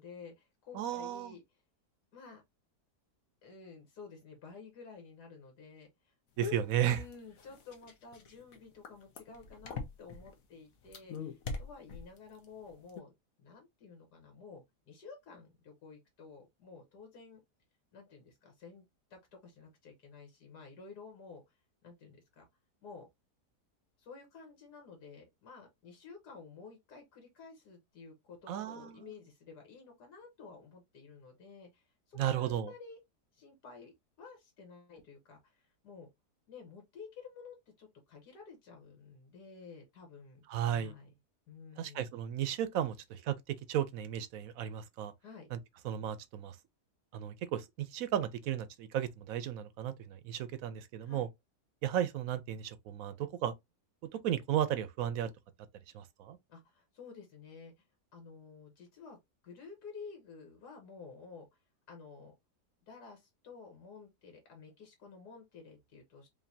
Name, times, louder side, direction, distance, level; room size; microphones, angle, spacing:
voice 1, 0.0-1.6 2.1-2.4 3.4-6.1 6.9-13.1 13.4-17.4 17.9-18.8 19.1-21.6 21.8-22.5 22.8-23.1 24.0-33.0 33.3-36.1 36.5-40.4 40.7-41.1 41.5-42.1 45.2-45.5 51.0-51.3 56.5-57.7 58.1-59.2 59.4-61.5 61.9-62.3 62.9-66.3, left 5 dB, 90° left, 1.8 m, -52 dB
voice 2, 0.7-1.3 6.4-7.0 28.5-29.1 32.2-32.7 40.5-40.9 41.8-45.1 45.5-45.6 45.8-46.6 47.1-51.3 51.8-53.5 54.1-55.3 55.9-56.4, right 10 dB, 70° right, 0.9 m, -34 dB
sound 1, 6.4-10.3 10.8-12.4 12.7-13.0, left 4 dB, 60° left, 1.3 m, -41 dB
5.1 x 2.8 x 2.7 m
omnidirectional pair, 1.7 m